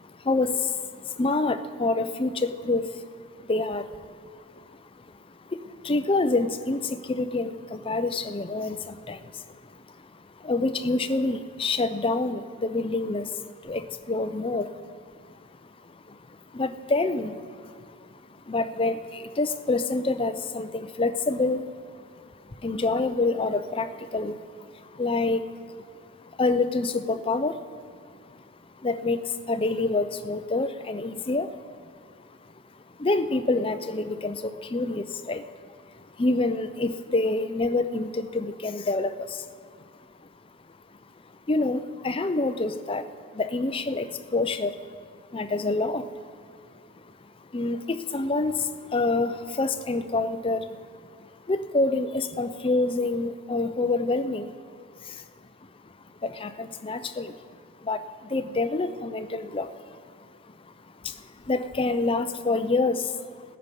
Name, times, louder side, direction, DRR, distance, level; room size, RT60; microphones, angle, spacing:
voice 1, 0.0-3.0 3.4-15.1 15.6-18.0 18.5-21.6 21.9-22.1 22.4-25.8 26.2-27.8 28.3-28.4 28.8-31.6 32.2-32.3 33.0-35.5 35.9-39.5 41.5-43.1 43.3-44.8 45.3-46.1 46.5-46.6 47.5-50.8 51.2-55.3 55.8-55.9 56.2-57.3 57.8-60.1 61.0-63.4, left 3 dB, 25° left, 10 dB, 0.5 m, -27 dB
18.5 x 8.5 x 5.3 m, 2.2 s
head